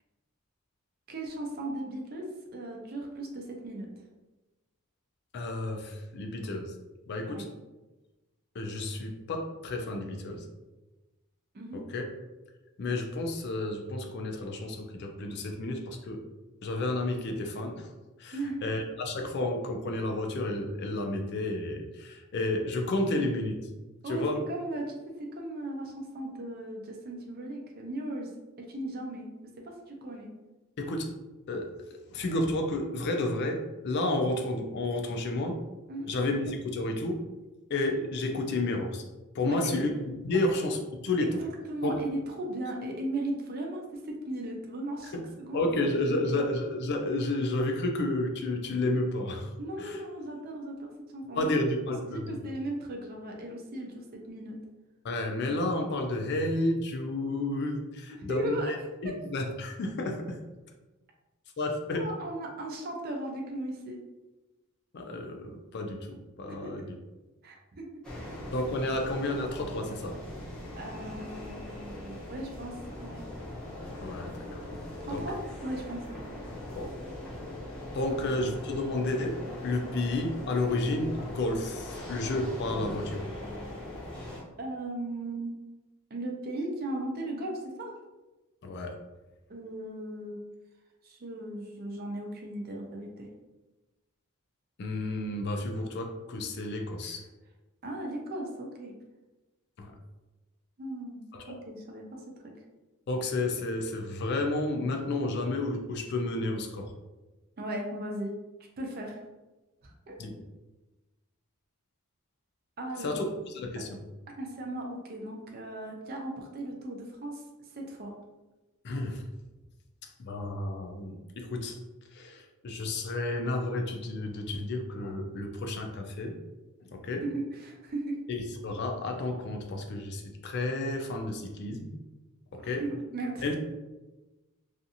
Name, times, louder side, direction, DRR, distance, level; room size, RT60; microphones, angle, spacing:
voice 1, 1.1-3.9 7.2-7.5 11.5-11.8 18.3-18.7 24.0-28.3 28.6-29.3 29.6-30.3 35.9-36.1 39.4-39.9 41.7-46.4 49.6-51.7 52.0-54.6 58.1-58.7 61.9-64.0 66.5-66.7 67.4-68.4 70.7-73.2 75.0-76.2 78.4-78.5 80.7-80.8 84.6-85.5 86.1-88.0 89.5-90.4 91.0-93.3 97.0-97.1 97.8-98.9 100.8-102.5 107.6-108.3 108.8-109.2 109.8-110.2 112.8-113.3 113.8-113.9 114.4-117.4 117.7-118.1 127.2-128.2 132.6-133.5, right 1 dB, 45° right, 1 dB, 0.5 m, -37 dB
voice 2, 5.3-6.7 7.1-7.5 8.5-10.5 11.7-12.0 12.8-16.2 16.6-17.9 18.2-23.6 24.1-24.4 30.8-31.1 31.5-35.6 36.0-37.2 37.7-39.0 39.3-39.9 40.2-40.8 41.0-41.3 41.8-41.9 45.0-45.2 45.5-49.5 49.8-50.0 51.3-52.3 55.0-58.8 59.0-60.4 61.6-62.1 64.9-66.9 68.5-70.2 74.0-74.7 75.1-75.2 76.7-76.9 77.9-79.4 79.6-83.3 88.6-88.9 94.8-97.2 99.8-99.9 101.3-101.4 103.1-106.9 110.2-110.4 113.0-114.0 118.8-119.2 120.0-121.8 122.1-126.3 126.8-127.2 128.3-131.9 132.5-132.8 133.4-133.5, left 2 dB, 50° left, 3 dB, 0.4 m, -31 dB
sound 1, 68.0-84.4, left 1 dB, 5° left, 0.7 m, -41 dB
2.5 x 2.4 x 2.7 m, 1.1 s
head